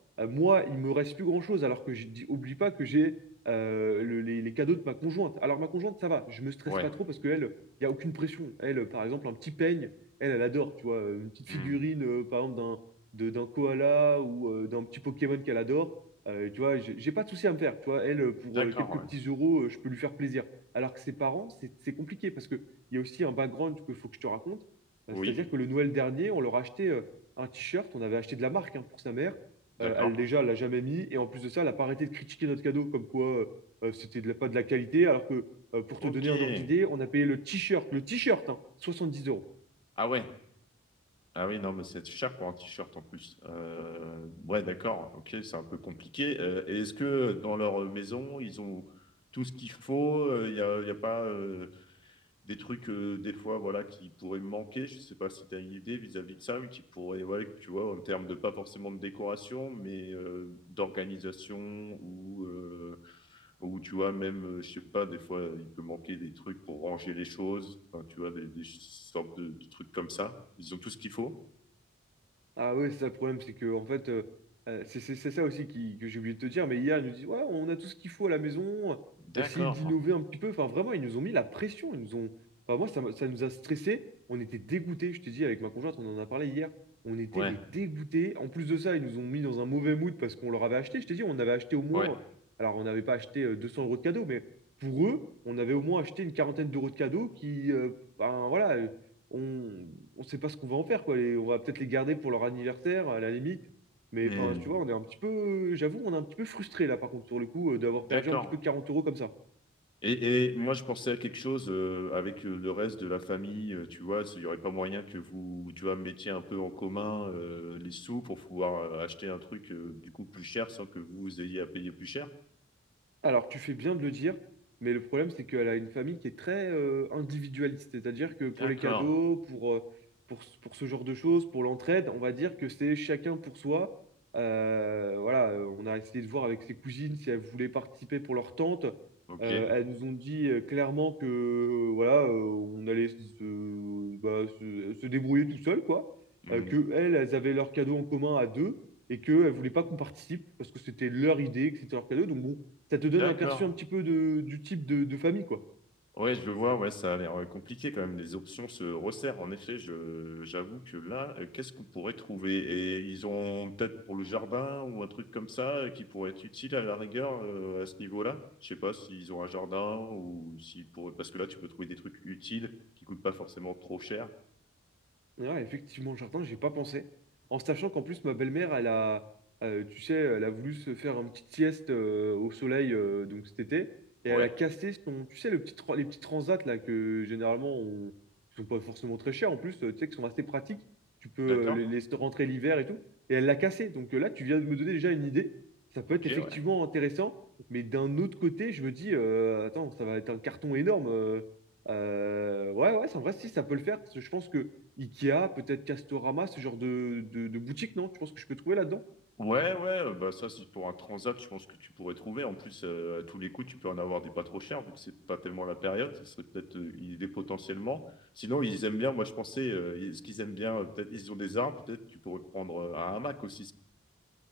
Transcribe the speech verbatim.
Heu, moi, il me reste plus grand chose alors que je dis oublie pas que j'ai, heu, le les les cadeaux de ma conjointe. Alors ma conjointe, ça va, je me stresse pas Ouais. trop parce qu'elle, il y a aucune pression. Elle, heu, par exemple, un petit peigne, elle, elle adore, tu vois? Heu, une petite Mmh. figurine, heu, par exemple d'un de d'un koala ou, heu, d'un petit Pokémon qu'elle adore, heu, tu vois? J'ai j'ai pas de souci à me faire, tu vois? Elle, heu, pour, heu, D'accord, quelques ouais. petits euros, heu, je peux lui faire plaisir. Alors que ses parents, c'est c'est compliqué parce qu'il y a aussi un background qu'il faut que je te raconte. Heu, Oui, c'est-à-dire que le Noël dernier, on leur a acheté, heu, un t-shirt, on avait acheté de la marque, hein, pour sa mère. Heu, elle d'accord. déjà, elle l'a jamais mis et en plus de ça, elle a pas arrêté de critiquer notre cadeau comme quoi, heu heu, c'était de la pas de la qualité alors que, heu, pour te donner un ordre OK. d'idée, on a payé le t-shirt, le t-shirt, hein, soixante-dix euros. Ah ouais. Ah oui, non, mais c'est cher pour un t-shirt en plus. Heu, ouais, d'accord, OK, c'est un peu compliqué. Heu, et est-ce que dans leur maison, ils ont tout ce qu'il faut? Heu, il y a il y a pas, heu, des trucs, heu, des fois, voilà, qui pourraient manquer? Je sais pas si tu as une idée vis-à-vis de ça, mais qui pourraient, ouais, tu vois, en termes de pas forcément de décoration, mais, heu, d'organisation ou, heu, ou tu vois, même, heu, je sais pas, des fois, il peut manquer des trucs pour ranger les choses, enfin, tu vois, des des sortes de de trucs comme ça. Ils ont tout ce qu'il faut? Ah oui, c'est ça le problème, c'est qu'en fait, heu heu, c'est c'est c'est ça aussi qui que j'ai oublié de te dire, mais hier, ils nous disent: «Ouais, on a tout ce qu'il faut à la maison, essayez D'accord. d'innover un petit peu». Enfin, vraiment, ils nous ont mis la pression, ils nous ont enfin, moi, ça m'a ça nous a stressés. On était dégoûtés, je t'ai dit, avec ma conjointe, on en a parlé hier. On était, Ouais, mais dégoûtés. En plus de ça, ils nous ont mis dans un mauvais mood parce qu'on leur avait acheté. Je t'ai dit, on avait acheté au ouais, moins alors on n'avait pas acheté, heu, deux cents euros de cadeaux, mais pour eux, on avait au moins acheté une quarantaine d'euros de cadeaux qui, heu, ben, voilà, on on sait pas ce qu'on va en faire, quoi et on va peut-être les garder pour leur anniversaire, à la limite. Mais enfin, tu vois, on mmh, est un petit peu j'avoue, on est un petit peu frustré là, par contre, sur le coup, heu, d'avoir perdu un petit peu d'accord. quarante euros comme ça. Et et moi, je pensais à quelque chose, heu, avec, heu, le reste de la famille, heu, tu vois? Il y aurait pas moyen que vous, tu vois, mettiez un peu en commun, heu, les sous pour pouvoir, heu, acheter un truc, heu, du coup plus cher sans que vous ayez à payer plus cher? Alors, tu fais bien de le dire, mais le problème, c'est qu'elle a une famille qui est très, heu, individualiste. C'est-à-dire que pour les D'accord. cadeaux, pour, heu, pour ce pour ce genre de choses, pour l'entraide, on va dire que c'est chacun pour soi. Heu, voilà, heu, on a essayé de voir avec ses cousines si elles voulaient participer pour leur tante. Heu, OK. elles nous ont dit, heu, clairement que, euh, voilà, heu, on allait se bah, se se débrouiller tout seul, quoi. Heu, Mmh. qu'elles, elles avaient leurs cadeaux en commun à deux et qu'elles ne voulaient pas qu'on participe parce que c'était leur idée, que c'était leur cadeau. Donc bon, ça te donne un aperçu un D'accord. petit peu de du type de de famille, quoi. Ouais, je le vois, ouais, ça a l'air, heu, compliqué quand même. Les options se resserrent. En effet, je j'avoue que là, heu, qu'est-ce qu'on pourrait trouver? Et ils ont peut-être pour le jardin ou un truc comme ça, heu, qui pourrait être utile à la rigueur, heu, à ce niveau-là? Je sais pas s'ils ont un jardin ou s'ils pourraient, parce que là, tu peux trouver des trucs utiles qui coûtent pas forcément trop cher. Ouais, effectivement, le jardin, j'y ai pas pensé. En sachant qu'en plus, ma belle-mère, elle a, heu, tu sais, elle a voulu se faire une petite sieste, heu, au soleil, heu, donc cet été et elle a Ouais, cassé son tu sais, le petit tran les petits transats là que généralement on qui sont pas forcément très chers en plus, heu, tu sais, qui sont assez pratiques. Tu peux, heu, les d'accord. laisser rentrer l'hiver et tout et elle l'a cassé. Donc, heu, là, tu viens de me donner déjà une idée. Ça peut être OK, ouais. effectivement intéressant, mais d'un autre côté, je me dis, heu: «Attends, ça va être un carton énorme», heu heu, ouais, ouais, c'est en vrai, si, ça peut le faire parce que je pense que IKEA, peut-être Castorama, ce genre de de de boutique, non? Tu penses que je peux trouver là-dedans? Ouais, ouais, heu, bah, ça, c'est pour un transat, je pense que tu pourrais trouver. En plus, heu, à tous les coups, tu peux en avoir des pas trop chers, vu que c'est pas tellement la période. Ce serait peut-être, heu, une idée potentiellement. Sinon, ils aiment bien, moi, je pensais, heu, est-ce qu'ils aiment bien, heu, peut-être ils ont des arbres, peut-être tu pourrais prendre, heu, un hamac aussi.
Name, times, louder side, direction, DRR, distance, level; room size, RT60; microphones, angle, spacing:
voice 1, 0.2-3.1 3.4-6.7 7.2-7.5 7.8-9.9 10.2-12.8 13.1-15.9 16.3-18.7 19.1-20.4 20.7-21.5 21.8-22.6 22.9-24.6 25.1-27.0 27.4-29.3 29.8-33.5 33.8-35.4 35.7-39.4 72.6-74.2 74.7-79.0 79.3-82.3 82.7-84.0 84.3-86.7 87.0-92.1 92.6-94.4 94.8-95.2 95.4-97.9 98.2-98.9 99.3-103.6 104.1-108.4 108.6-109.3 123.2-124.3 124.8-129.8 130.3-133.9 134.3-136.6 136.8-138.9 139.4-146.0 146.5-148.7 149.1-150.4 150.8-152.6 152.9-155.6 175.4-177.0 177.5-179.2 179.6-183.9 184.2-188.1 188.6-190.8 191.2-193.0 193.3-195.5 195.9-197.3 197.7-201.4 201.9-204.6 205.0-208.3 208.7-209.0, right 3 dB, 50° right, 12 dB, 0.8 m, -31 dB
voice 2, 18.5-19.1 25.1-25.3 29.8-30.1 36.0-36.7 40.0-40.3 41.3-42.9 43.1-49.1 49.3-52.1 52.4-71.3 79.3-79.8 87.3-87.5 91.9-92.1 104.2-104.7 108.1-108.5 110.0-122.3 128.6-129.1 139.3-139.6 146.5-146.7 153.2-153.7 156.2-172.7 173.1-174.3 184.3-184.5 191.5-191.8 196.3-196.5 209.4-218.0 218.4-223.7, left 1 dB, 25° left, 9 dB, 1.3 m, -35 dB
26.5 x 14.0 x 8.3 m, 0.70 s
head